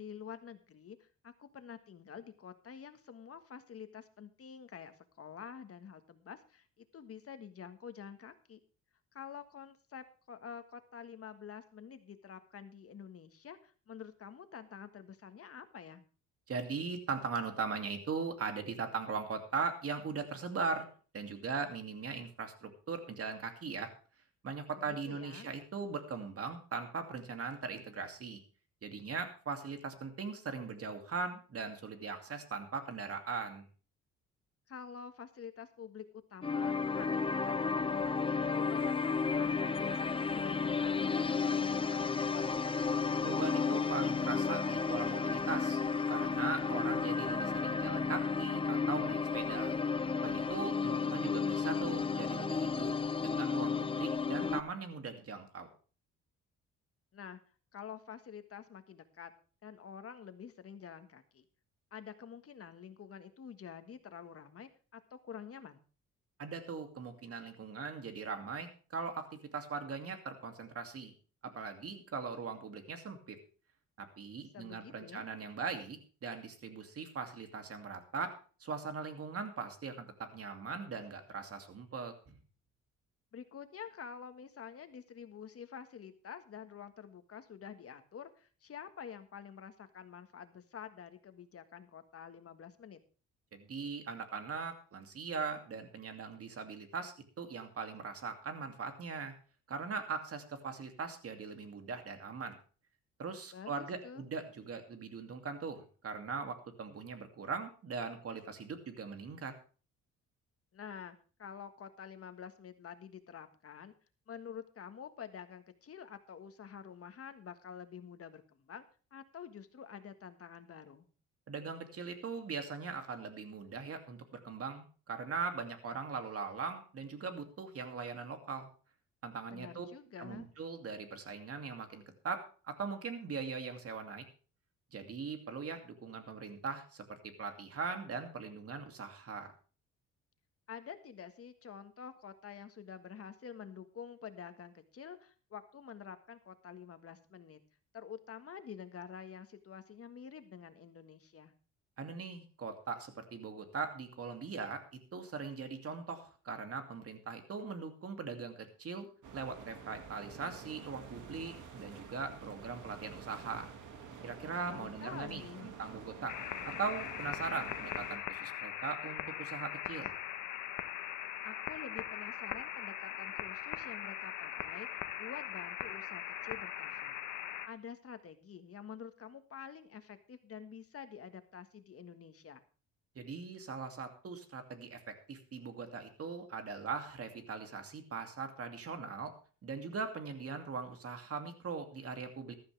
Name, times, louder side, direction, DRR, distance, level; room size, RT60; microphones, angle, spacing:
voice 1, 0.0-8.6 9.1-16.0 24.7-25.5 34.7-38.2 38.5-42.7 50.8-51.5 57.1-57.4 57.7-59.3 59.6-61.4 61.9-65.8 74.5-75.3 83.3-93.0 103.5-104.3 110.7-113.9 114.3-118.8 119.1-121.1 129.5-130.5 140.7-147.6 147.9-151.5 164.7-165.7 171.4-177.1 177.6-182.6, left 8 dB, 50° left, 9 dB, 1.6 m, -48 dB
voice 2, 16.5-20.9 21.1-23.9 24.4-28.4 28.8-33.6 43.2-45.8 46.1-49.7 50.2-53.0 53.2-55.7 66.4-71.1 71.4-73.4 74.0-82.4 93.5-99.3 99.7-102.6 103.2-109.5 121.5-128.7 129.2-129.9 130.2-134.2 134.9-139.5 152.0-154.8 155.1-163.7 164.2-166.4 166.6-170.1 183.2-189.3 189.6-192.5, right 5 dB, 50° right, 7 dB, 2.5 m, -40 dB
sound 1, 36.4-54.6, left 5 dB, 15° left, 0.7 m, -32 dB
sound 2, 159.2-168.2, right 6 dB, 80° right, 2.2 m, -49 dB
sound 3, 166.3-177.7, left 13 dB, 90° left, 1.1 m, -40 dB
14.5 x 13.0 x 3.4 m, 0.38 s
cardioid pair, 90°, 30 cm